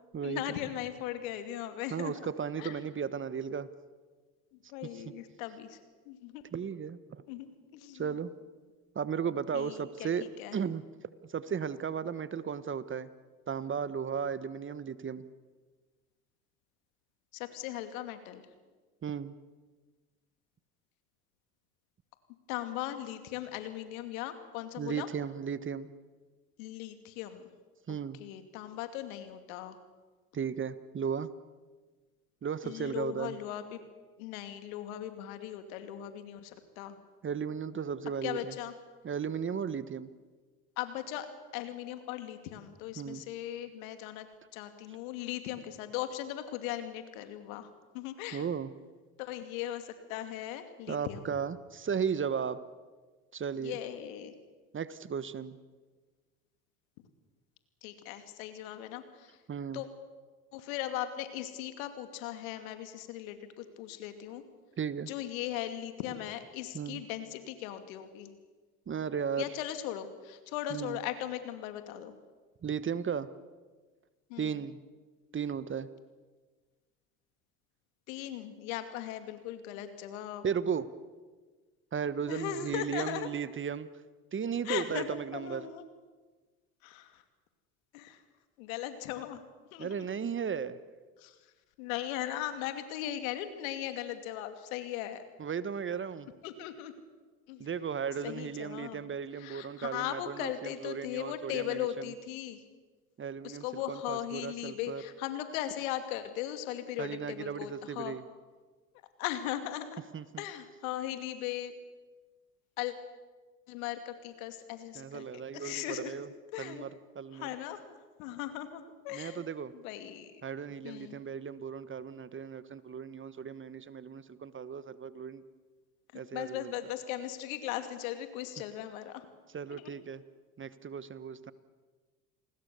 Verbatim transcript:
वही तो। नारियल मैं ही फोड़ के आई थी वहां पे। हाँ उसका पानी तो मैंने पिया था नारियल का। भाई तभी ठीक है चलो, आप मेरे को बताओ ठीक है सबसे ठीक है। सबसे हल्का वाला मेटल कौन सा होता है? तांबा, लोहा, एल्यूमिनियम, लिथियम। सबसे हल्का मेटल हम्म तांबा, लिथियम, एल्यूमिनियम या कौन सा बोला? Lithium lithium. लिथियम। हम्म ओके, तांबा तो नहीं होता। ठीक है। लोहा, लोहा सबसे हल्का होता लोहा है। लोहा भी नहीं, लोहा भी भारी होता है, लोहा भी नहीं हो सकता। एल्यूमिनियम तो सबसे अब भारी क्या होता बचा? है। एल्यूमिनियम और लिथियम। अब बचा एल्यूमिनियम और लिथियम, तो इसमें हम्म से मैं जाना चाहती हूँ लिथियम के साथ। दो ऑप्शन तो मैं खुद ही एलिमिनेट कर रही हूँ, वाह। ओ, तो ये हो सकता है लिथियम। आपका सही जवाब। चलिए ये नेक्स्ट क्वेश्चन। ठीक है, सही जवाब है ना। तो हम्म तो फिर अब आपने इसी का पूछा है, मैं भी इसी से रिलेटेड कुछ पूछ लेती हूँ। ठीक है। जो ये है लिथियम है, इसकी हम्म डेंसिटी क्या होती होगी? अरे या यार। चलो छोड़ो, छोड़ो छोड़ो हम्म एटॉमिक नंबर बता दो। लिथियम का तीन, हम्म तीन होता है। तीन? ये आपका है बिल्कुल गलत ए जवाब। रुको, हाइड्रोजन, हीलियम, लिथियम, तीन ही तो होता है एटॉमिक नंबर। गलत अरे जवाब। नहीं है। नहीं है ना, मैं भी तो यही कह रही हूँ, नहीं है, गलत जवाब, सही है। वही तो मैं कह रहा हूँ। देखो, हाइड्रोजन, सही हीलियम, लिथियम, जवाब। बेरिलियम, बोरॉन, कार्बन, हाँ वो नाइट्रोजन, ऑक्सीजन, करते तो फ्लोरीन, थे, नियॉन, वो सोडियम, टेबल होती मैग्नीशियम, थी। एल्यूमिनियम, उसको वो सिलिकॉन, ह ही फास्फोरस, ली बे। सल्फर। हम लोग तो ऐसे याद करते थे उस वाली हरी पीरियोडिक नागी टेबल रबड़ी को, सस्ती ह। फ्री। ह ही ली बे, अलमर ककीकस, ऐसे ऐसे ऐसा लग करके। रहा है कि उर्दू पढ़ रहे हो। हलमर है हलमर। ना। मैं तो देखो, भाई। हाइड्रोजन, हीलियम, हम्म lithium, beryllium, boron, carbon, nitrogen, oxygen, fluorine, neon, sodium, magnesium, aluminium, silicon, phosphorus, sulphur, chlorine, ऐसे याद बस बस बस करता बस, केमिस्ट्री की क्लास नहीं चल रही, क्विज हूँ। चल रहा है हमारा। चलो ठीक है, नेक्स्ट क्वेश्चन पूछता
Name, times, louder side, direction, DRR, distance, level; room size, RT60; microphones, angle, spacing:
voice 1, 0.2-2.3 2.6-2.9 4.5-5.8 6.1-6.4 7.3-8.2 9.5-10.6 17.3-18.5 22.5-25.1 26.6-27.5 27.9-29.8 32.6-33.8 34.2-37.0 38.2-38.7 40.8-41.3 41.5-44.3 44.5-47.7 47.9-48.5 49.2-51.3 53.5-54.4 57.8-59.4 59.7-59.9 60.5-64.4 65.1-68.3 69.4-72.1 74.3-74.6 78.1-80.5 82.3-83.3 84.6-85.1 85.3-85.8 86.8-87.2 87.9-88.2 88.6-89.4 89.7-90.1 91.2-91.5 91.8-95.2 96.4-96.9 97.5-97.7 98.2-99.0 99.4-102.6 103.4-108.2 109.2-110.0 110.4-111.7 112.8-112.9 113.7-116.2 116.5-116.8 117.3-119.5 119.7-120.3 120.8-121.2 126.1-129.3 129.7-129.9, left 12 dB, 70° left, 9 dB, 2.6 m, -38 dB
voice 2, 1.9-3.7 4.9-5.0 6.5-7.2 7.9-8.3 8.9-10.2 10.5-10.8 11.3-13.1 13.5-15.2 19.0-19.4 24.8-25.9 27.9-28.2 30.3-31.3 32.4-33.3 37.2-38.5 39.0-40.1 43.0-43.2 48.3-48.7 50.9-52.6 53.3-53.8 54.7-55.6 59.5-59.8 64.8-65.1 66.7-67.0 68.9-69.5 70.7-71.0 72.6-73.3 74.4-74.8 75.3-75.9 80.4-80.9 81.9-83.9 84.3-85.6 89.8-90.8 95.4-96.3 97.6-102.1 103.2-105.0 107.0-108.2 110.1-110.4 114.9-116.3 116.6-116.9 117.1-117.5 119.1-119.7 120.4-125.4 126.1-126.7 129.5-130.2 130.6-131.5, right 7 dB, 30° right, 15 dB, 1.2 m, -35 dB
29.0 x 20.5 x 7.0 m, 1.3 s
hypercardioid pair, 75°, 42 cm